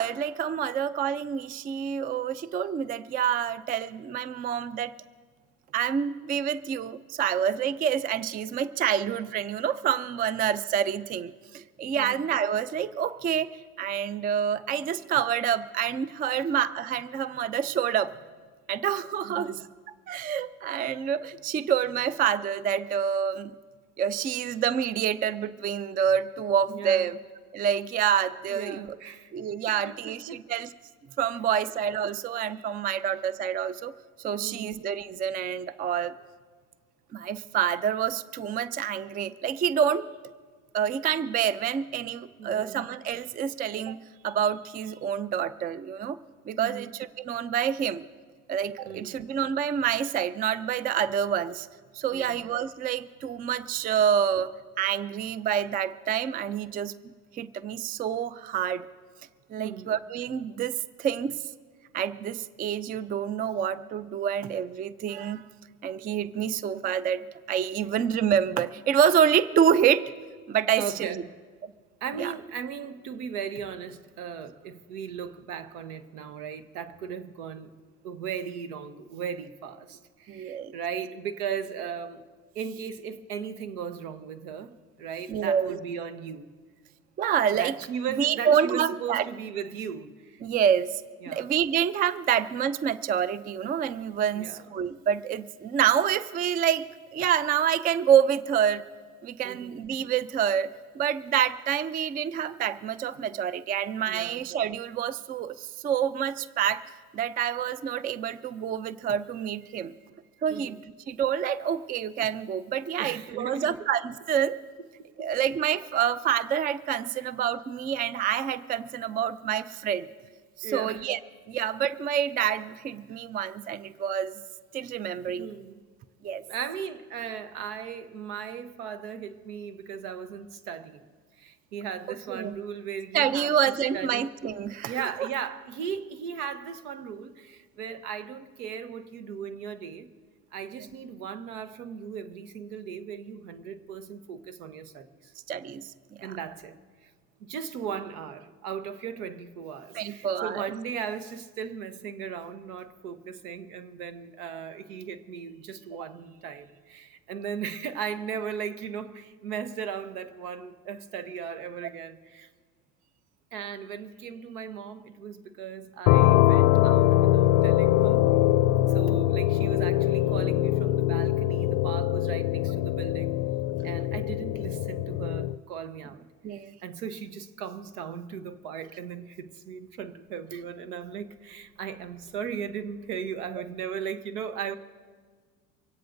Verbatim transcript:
like her mother calling me, she oh, she told me that, yeah, tell my mom that I'm be with you. So I was like, yes, and she's my childhood friend, you know, from a nursery thing. Yeah, and I was like, okay, and uh, I just covered up, and her ma- and her mother showed up at our house, and she told my father that um, yeah, she is the mediator between the two of Yeah, them. Like, yeah, yeah. the, yeah, t- she tells from boy side also and from my daughter side also, so she is the reason and all. My father was too much angry, like he don't uh, he can't bear when any uh, Mm-hmm. someone else is telling about his own daughter, you know, because it should be known by him, like it should be known by my side, not by the other ones. So yeah, he Yeah. was like too much uh, angry by that time, and he just hit me so hard, like, you are doing these things at this age, you don't know what to do and everything. And he hit me so far that I even remember it was only two hit, but I still Okay. remember. I Yeah. mean, I mean, to be very honest, uh, if we look back on it now, right, that could have gone very wrong, very fast, Yes. right? Because um, in case if anything goes wrong with her, right, that would Yes. be on you. Yeah, like That she was we that she don't was have supposed that. to be with you. Yes, Yeah, we didn't have that much maturity, you know, when we were in yeah, school. But it's now, if we like, yeah, now I can go with her, we can be with her. But that time we didn't have that much of maturity, and yeah, my schedule was so so much packed that I was not able to go with her to meet him. So he she told that, okay, you can go. But yeah, it was a concern, like my uh, father had concern about me and I had concern about my friend. So yeah. yes, yeah, but my dad hit me once and it was still remembering. I Yes. mean, uh, I my father hit me because I wasn't studying. He had this one Okay. rule where you Study have to wasn't my study. thing. Yeah, yeah. He he had this one rule where I don't care what you do in your day. I just need one hour from you every single day where you hundred percent focus on your studies, Studies, and yeah. that's it. Just one hour out of your twenty-four hours. twenty-four So one hours. day I was just still messing around, not focusing, and then uh, he hit me just one time. And then I never, like, you know, messed around that one uh, study hour ever again. And when it came to my mom, it was because I went out without telling her. So, like, she was actually calling me from the balcony. The park was right next to the building. And I didn't listen to her call me out. Okay. And so she just comes down to the park and then hits me in front of everyone. And I'm like, I am sorry I didn't tell you. I would never, like, you know, I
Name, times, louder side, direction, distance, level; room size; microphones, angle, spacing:
voice 1, 0.0-4.9 5.7-13.5 13.8-18.1 18.7-19.7 20.1-23.5 24.0-27.2 27.5-29.0 29.3-30.7 31.2-33.9 34.2-36.1 37.1-40.0 40.7-44.0 44.2-46.2 46.5-48.1 48.5-51.7 51.9-56.9 57.3-58.9 59.5-61.4 61.9-65.4 65.8-70.1 70.5-71.1 71.6-71.7 72.2-72.3 80.3-80.8 85.3-85.8 87.2-87.7 88.2-89.3 90.4-91.0 91.3-96.9 97.1-98.8 99.2-106.8 107.1-109.9 110.4-110.8 111.1-114.6 115.2-120.1 120.6-121.2 121.5-124.3 124.7-125.5 126.2-126.4 132.3-132.6 133.1-135.3 140.8-140.9 145.5-146.3 149.9-150.7 169.1-169.2 176.4-176.7, right 9 dB, 20° right, 0.4 m, -27 dB
voice 2, 19.2-19.7 26.7-27.1 28.5-29.3 29.8-30.4 31.5-31.6 32.6-32.7 34.3-34.8 42.4-42.8 46.6-46.9 48.9-49.2 52.1-52.4 59.6-59.9 70.8-71.3 72.0-77.7 78.0-82.2 82.5-86.5 87.6-90.4 91.2-91.5 94.3-94.7 99.4-99.7 104.1-104.4 109.7-110.1 110.5-110.8 113.0-113.8 117.1-117.3 120.6-121.1 125.4-125.8 126.4-131.0 131.4-133.5 133.9-134.3 134.8-140.1 140.5-145.3 146.2-146.7 147.0-147.1 147.4-162.5 163.5-168.3 168.9-173.3 173.8-176.3 176.6-184.8, right 7 dB, 75° right, 1.2 m, -37 dB
sound 1, 166.1-175.6, left 14 dB, 60° left, 0.5 m, -23 dB
24.5 x 17.0 x 2.6 m
hypercardioid pair, 80°, 45 cm